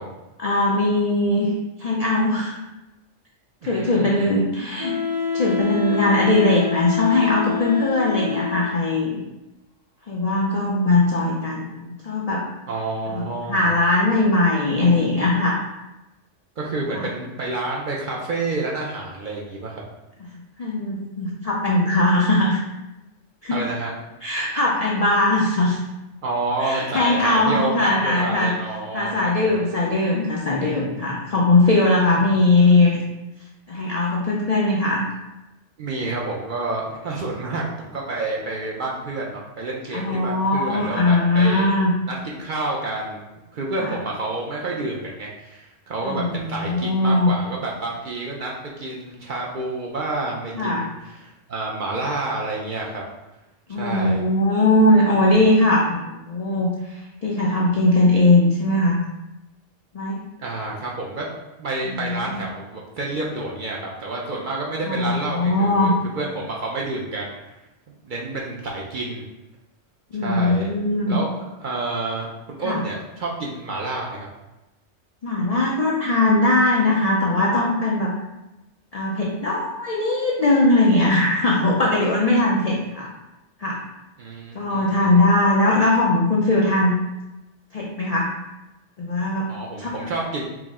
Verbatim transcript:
อ่ามีแฮงเอาท์ ถือถือเป็นถือเป็นงานอดิเรกไหมชอบแฮงเอาท์กับเพื่อนๆอะไรอย่างเงี้ยค่ะใครใครว่างก็มาจอยกันชอบแบบอ๋อเอ่อหาร้านใหม่ๆอะไรอย่างเงี้ยค่ะก็คือเหมือนเป็นค่ะไปร้านไปคาเฟ่ร้านอาหารอะไรอย่างงี้ป่ะครับอืมผับแอนด์บาร์อะไรนะฮะผับแอนด์บาร์ค่ะอ๋อเป็นแฮสายงเอาท์สายเที่ยวค่ะผับเที่ยวบาร์สายสายอ๋อ ค่ะสายดื่มสายดื่มค่ะสายดื่มค่ะของคุณฟิลล่ะคะมีมีแฮงเอาท์กับเพื่อนๆไหมคะมีครับผมก็ถ้าส่วนมากผมก็ไปไปบ้านเพื่อนเนาะไปเล่นเกอ๋อมที่บ้านเพื่อนแล้วอ่แบบไปานัดกินข้าวกันคือเพื่อนผมอะค่ะเขาไม่ค่อยดื่มกันไงเขาอ๋ก็แบบเป็นสายอกินมากกว่าก็แบบบางทีก็นัดไปกินชาบูบ้างไปกินค่ะเอ่อหม่าล่าอะไรเงี้ยครับอ๋ใช่อโอ้ดีค่ะโอ้ดีค่ะทำกินกันเองใช่ไหมคะไม่อ่าครับผมก็ไปอืไปร้านแถวมแบบเส้นเรียบด่วนเนี่ยครับแต่ว่าส่วนมากก็ไม่ได้อ๋เป็นร้านเหล้าไงอคือคือเพื่อนผมอะเขาไม่ดื่มกันเน้นเป็นสายกิน อืใช่แล้วมเอ่อคุณอ้นเนี่ยค่ะชอบกินหม่าล่าไหมครับหม่าล่าก็ทานได้นะคะแต่ว่าต้องเป็นแบบเอ่อเผ็ดน้อยนิดนึงอะไรอย่างเงี้ยค่ะเพราะปกติอ้นไม่ทานเผ็ดค่ะค่ะอืก็ทานได้มแล้วแล้วของคุณฟิลทานเผ็ดไหมคะหรือว่าแบบอ๋อผมชอบผมชอบกิน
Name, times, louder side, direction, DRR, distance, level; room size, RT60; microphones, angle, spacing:
voice 1, 0.4-1.5 1.8-2.6 3.6-4.9 5.3-9.2 10.1-12.4 13.1-13.2 13.5-15.6 16.9-17.1 20.6-22.6 23.4-23.6 24.2-25.8 26.6-28.5 28.9-33.0 33.7-35.0 39.9-41.9 43.8-43.9 46.0-47.3 50.5-50.9 53.7-56.0 56.3-56.7 57.2-59.0 59.9-60.2 61.9-62.4 64.8-65.9 70.1-71.2 72.6-72.8 75.2-78.1 78.9-83.1 83.6-83.8 84.5-87.0 87.7-88.3 89.0-89.5 89.8-90.1, left 2 dB, 60° left, -3 dB, 0.4 m, -20 dB
voice 2, 3.6-4.4 12.7-13.7 16.6-19.8 23.5-23.9 26.2-29.5 32.0-32.3 35.8-41.7 42.1-43.2 43.5-46.2 46.5-53.0 53.7-54.2 60.4-61.3 61.6-67.4 67.9-69.2 70.2-70.7 71.1-74.3 84.2-85.1 89.5-90.4, right 2 dB, 55° right, -3 dB, 0.6 m, -29 dB
Wind instrument woodwind instrument, 4.8-8.9, left 6 dB, 25° right, 0.7 m, -27 dB
4.7 x 2.0 x 3.5 m, 1.0 s
omnidirectional pair, 1.2 m